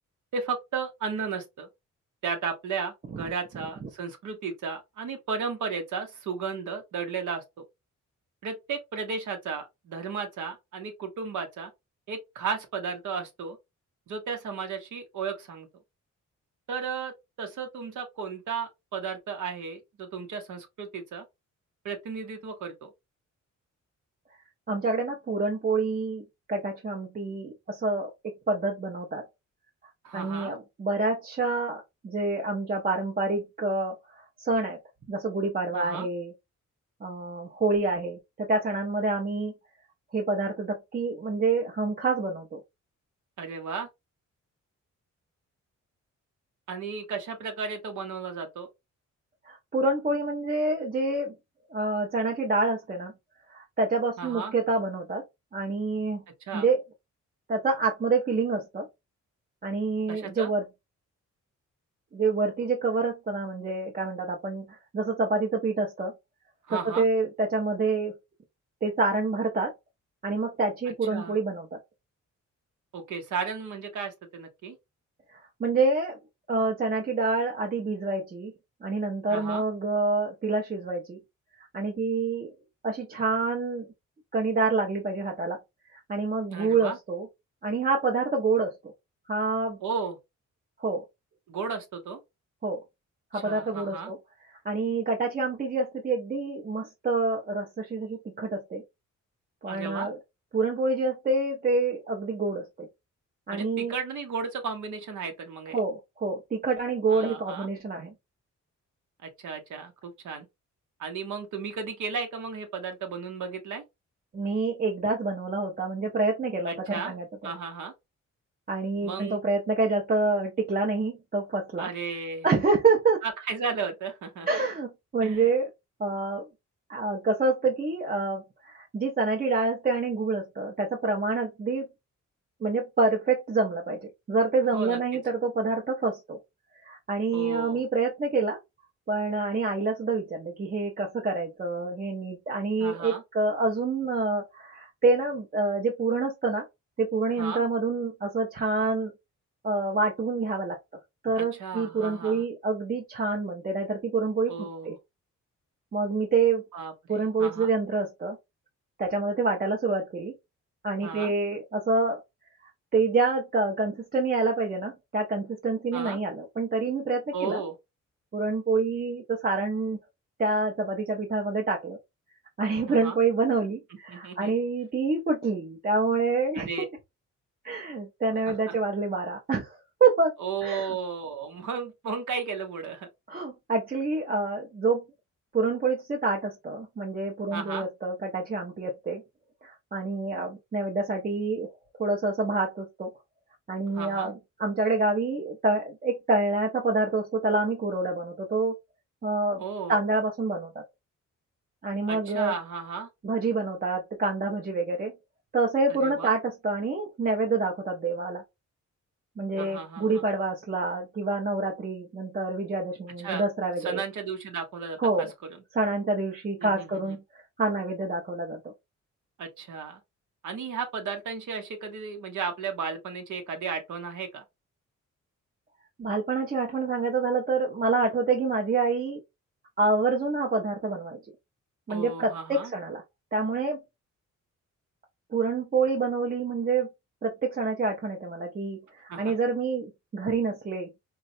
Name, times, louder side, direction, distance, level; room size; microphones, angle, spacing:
voice 1, 0.3-1.7 2.2-7.4 8.4-11.7 12.1-13.6 14.1-15.7 16.7-21.2 21.8-22.9 30.0-30.6 35.7-36.1 43.4-43.9 46.7-48.7 54.2-54.5 56.5-56.7 60.1-60.5 66.7-67.1 71.1-71.4 72.9-74.8 79.3-79.6 86.5-87.0 89.8-90.2 91.5-92.2 93.3-94.1 99.7-100.1 103.5-105.8 107.1-107.7 109.2-110.5 111.0-113.8 116.7-117.1 117.4-117.9 119.0-119.4 121.8-122.5 123.2-124.5 125.2-125.5 134.7-135.0 137.3-137.8 142.8-143.2 147.4-147.6 151.4-152.4 154.5-155.0 156.7-157.7 161.0-161.3 165.9-166.2 167.3-167.7 172.9-173.2 174.1-174.5 176.6-176.8 178.5-178.8 180.4-183.1 187.5-187.9 193.9-194.3 199.6-200.0 202.1-203.1 205.9-206.3 209.6-210.2 213.2-213.4 213.8-215.3 216.6-217.2 219.4-220.0 220.4-224.4 231.9-232.7 239.1-239.3, right 5 dB, 80° right, 0.8 m, -34 dB
voice 2, 24.7-26.2 26.5-28.1 28.5-29.2 30.1-34.8 35.1-36.3 37.0-39.5 40.1-42.6 49.5-51.3 51.7-53.1 53.5-55.2 55.5-56.2 56.5-56.8 57.5-58.9 59.6-60.6 62.1-66.1 66.7-68.1 68.8-69.7 70.2-71.8 75.3-76.2 76.5-78.5 78.8-81.2 81.7-82.5 82.8-83.9 84.3-85.6 85.9-87.3 87.6-88.7 89.3-89.8 90.8-91.0 92.6-92.8 93.3-94.2 94.6-98.8 99.6-100.2 100.5-102.9 103.5-103.9 105.7-108.1 114.3-117.2 118.7-121.9 122.4-123.2 124.5-125.7 126.0-126.5 126.9-131.9 132.6-134.0 134.3-136.4 136.8-138.6 139.1-146.7 147.0-149.1 149.6-150.8 151.2-154.9 155.9-156.6 157.1-158.4 159.0-160.3 160.8-162.2 162.9-167.6 168.3-170.0 170.4-172.0 172.6-176.9 177.6-180.3 180.6-180.9 183.3-185.0 185.5-189.2 189.6-191.7 192.0-193.1 193.7-198.7 199.2-199.6 199.9-200.8 201.8-202.5 203.2-205.1 205.5-208.4 209.4-214.0 215.0-215.3 215.7-218.6 226.0-229.2 229.8-231.2 231.9-233.0 233.3-233.8 235.3-236.9 237.2-240.9, right 3 dB, 30° right, 0.6 m, -27 dB
4.1 x 2.2 x 2.6 m
wide cardioid pair, 140°, 30 cm